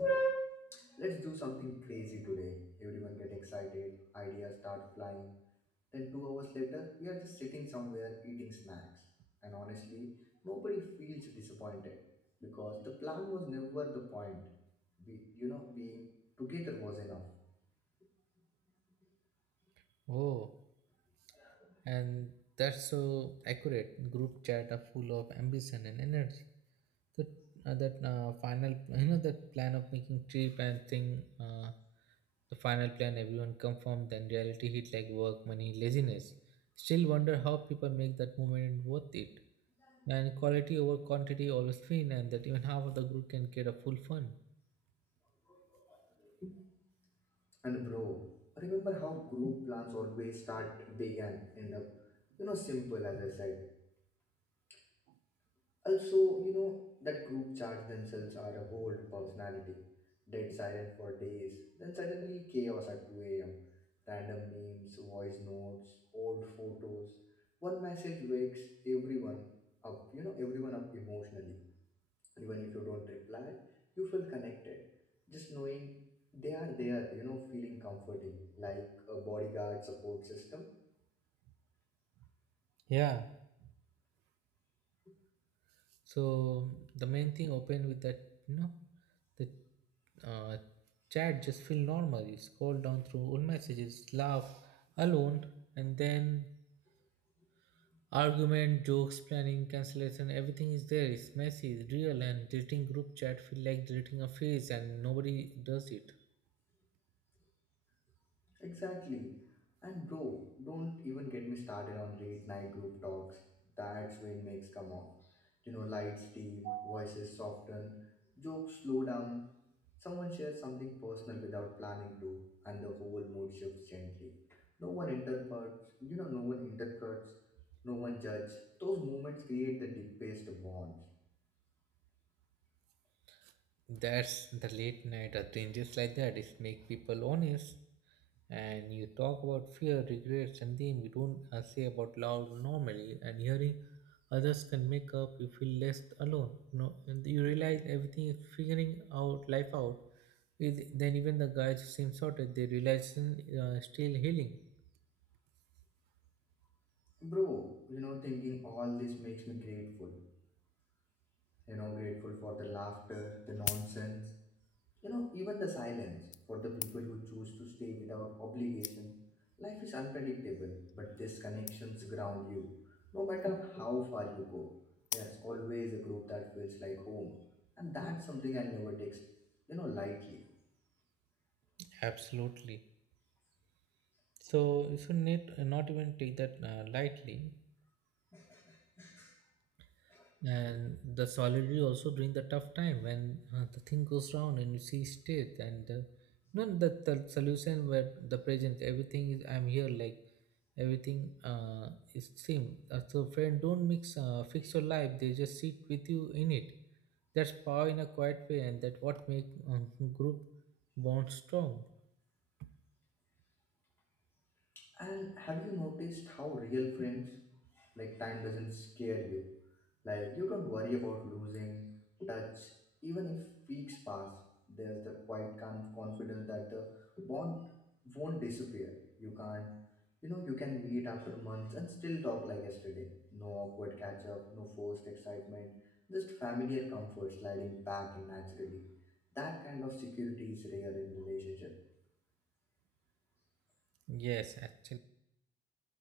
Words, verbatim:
Let's do something crazy today. Everyone get excited, ideas start flying. Then two hours later, we are just sitting somewhere eating snacks. And honestly, nobody feels disappointed because the plan was never the point. We, you know, being together was enough. Oh, and that's so accurate. Group chat are full of ambition and energy. That uh, that uh, final, you know, that plan of making trip and thing. Uh, the final plan, everyone confirmed. Then reality hit like work, money, laziness. Still wonder how people make that moment worth it. And quality over quantity always win, and that even half of the group can get a full fun. And bro, remember how group plans always start big and end up, you know, simple as I said. Also, you know, that group chats themselves are a whole personality. Dead silent for days, then suddenly chaos at two a m. Random memes, voice notes, old photos. One message wakes everyone up, you know, everyone up emotionally. Even if you don't reply, you feel connected. Just knowing they are there, you know, feeling comforting, like a bodyguard support system. Yeah. So the main thing open with that, you know, the uh, chat just feel normal. You scroll down through old messages, laugh alone, and then argument, jokes, planning, cancellation, everything is there. It's messy, it's real, and deleting group chat feel like deleting a face, and nobody does it. Exactly. And bro, don't even get me started on late night group talks. That's when makes come off. You know, lights dim, voices soften, jokes slow down. Someone shares something personal without planning to, and the whole mood shifts gently. No one interprets, you know, no one interprets, no one judges. Those moments create the deepest bonds. That's the late night or changes like that. It make people honest, and you talk about fear, regrets, and things you don't uh, say about loud normally. And hearing others can make up you feel less alone. You know, and you realize everything is figuring out life out. With then even the guys who seem sorted, they realize uh, still healing. Bro, you know, thinking all this makes me grateful. You know, grateful for the laughter, the nonsense, you know, even the silence for the people who choose to stay without obligation. Life is unpredictable, but these connections ground you. No matter how far you go, there's always a group that feels like home. And that's something I never take, you know, lightly. Absolutely. So you should need, not even take that uh, lightly. And the solidarity also during the tough time when uh, the thing goes wrong and you see state and uh, no the, the solution where the present everything is I'm here like everything uh, is same uh, so friend don't mix uh, fix your life they just sit with you in it that's power in a quiet way and that what make uh, group bond strong. And have you noticed how real friends, like time doesn't scare you? Like you don't worry about losing touch, even if weeks pass. There's the quiet con- confidence that the bond won't disappear. You can't, you know, you can meet after months and still talk like yesterday. No awkward catch up, no forced excitement, just familiar comfort sliding back in naturally. That kind of security is rare in relationship. Yes, actually.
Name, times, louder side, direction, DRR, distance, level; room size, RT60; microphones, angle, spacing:
voice 1, 0.0-5.3 5.9-9.0 9.4-10.1 10.4-12.0 12.4-14.4 15.0-16.1 16.4-17.2 21.3-21.7 39.8-40.0 45.5-46.6 47.6-48.3 48.6-51.9 52.4-53.7 55.8-59.8 60.3-63.6 64.1-67.1 67.6-69.5 69.8-71.6 72.4-73.6 74.0-74.8 75.3-75.9 76.3-80.7 108.6-109.3 109.8-113.4 113.8-115.1 115.6-118.0 118.4-119.4 120.0-127.2 127.8-130.9 147.5-147.6 157.2-160.2 161.7-164.3 165.0-169.2 169.6-172.7 173.1-174.7 175.1-177.3 177.8-179.2 179.7-180.4 188.3-189.4 190.1-190.3 204.6-204.7 214.8-217.4 217.8-219.5 220.0-222.7 223.0-224.4 224.7-227.7 228.0-229.8 230.2-235.7 236.1-238.8 239.3-241.7, left 1 dB, 15° left, -4 dB, 2.9 m, -41 dB
voice 2, 20.1-20.5 21.9-22.3 22.6-26.4 27.2-27.3 27.6-31.7 32.5-36.3 36.8-39.3 40.1-44.3 82.9-83.3 86.1-88.2 88.5-88.7 89.4-89.5 90.2-90.6 91.1-95.5 95.8-96.5 98.1-106.0 116.6-117.0 133.3-133.4 133.9-137.7 138.5-143.8 144.3-150.0 150.6-154.6 181.9-182.8 184.4-187.6 190.4-196.1 196.5-200.1 200.8-206.6 207.3-210.4 211.0-211.8 244.1-245.0, right 13 dB, 85° right, 14 dB, 0.5 m, -36 dB
sound 1, 163.3-164.4 165.3-165.5 166.3-167.3 168.1-168.2 168.5-168.6 168.8-169.3 170.0-170.3 170.6-170.7 170.9-171.0 171.2-171.3 171.7-172.1 173.1-173.6 175.0-175.7 176.3-176.4, left 11 dB, 45° left, 0.4 m, -44 dB
12.0 x 11.5 x 3.1 m, 0.82 s
cardioid pair, 110°, 17 cm